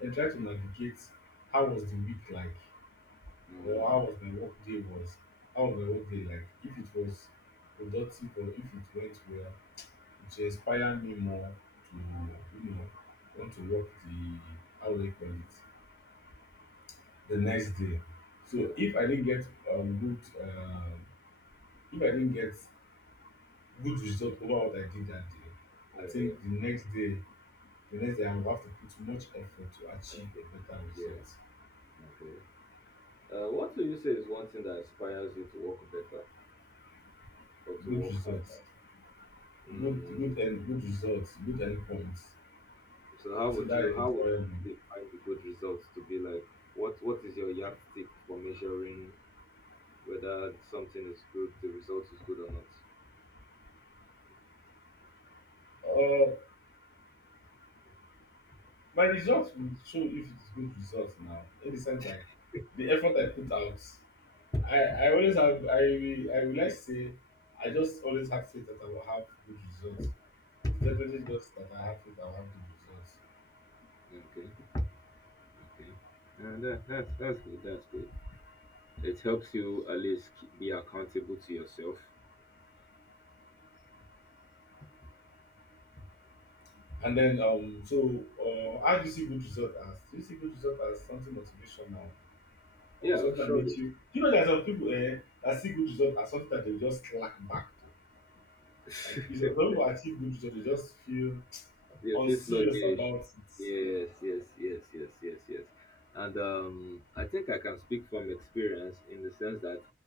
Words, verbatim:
Then try to navigate how was the week like, or how was my work day was, how was my work day like, if it was productive or if it went well, it will inspire me more to, you know, want to work the, how do they call it, the next day. So if I didn't get um good um if I didn't get good result over what I did that day, I think the next day the next day I will have to put much effort to achieve a better Yeah. result. Okay. Uh, what do you say is one thing that inspires you to work better or to Good work harder? results. Good good Mm, and good results, good endpoints. so how I think would that you how would inspire me. you define the good results to be like? What what is your yardstick for measuring whether something is good, the result is good or not? Uh my results will show if it's good results now. In the sense like the effort I put out, I, I always have I will- I would like to say I just always have faith that I will have good results. It's definitely just that I have faith I will have good results. Okay, okay. And that, that's that's good. That's good. It helps you at least keep, be accountable to yourself. And then um so uh how do you see good result as? Do you see good result as something motivational or Yeah, something that makes surely. you, you know, there are some people eh, that see good result as something that they just slack back to. Like you know, some people achieve good result, they just feel You feel unserious sluggish. about it. Yes, yes, yes, yes, yes, yes. And um, I think I can speak from experience in the sense that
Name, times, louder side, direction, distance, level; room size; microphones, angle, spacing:
voice 1, 0.0-1.0 1.5-2.5 3.6-5.1 5.5-7.2 7.8-9.5 9.8-9.9 10.3-11.6 11.9-13.0 13.3-15.5 17.3-18.0 18.5-21.0 21.9-22.6 23.8-25.5 25.9-27.2 27.9-28.7 29.0-31.2 37.8-38.4 39.7-42.2 43.6-44.6 55.8-56.4 58.9-62.2 62.7-63.9 64.6-67.1 67.6-69.2 69.6-70.0 70.8-73.0 87.0-92.1 93.0-97.7 99.0-101.6 102.1-103.2, left 2 dB, 60° left, 0.8 m, -32 dB
voice 2, 3.5-4.0 18.5-18.8 25.9-26.4 30.1-30.2 30.9-31.2 32.0-32.4 33.3-36.2 37.7-38.6 39.6-40.3 43.2-44.2 44.6-46.4 46.8-49.2 50.1-52.6 62.0-62.2 62.5-62.6 64.5-64.7 69.9-70.1 70.6-71.0 71.3-71.4 74.1-74.9 75.6-76.0 76.3-78.1 79.0-82.1 87.0-87.1 93.0-93.7 98.9-99.8 101.9-103.1 103.6-109.8, left 1 dB, 20° left, 0.5 m, -37 dB
2.4 x 2.3 x 2.5 m
head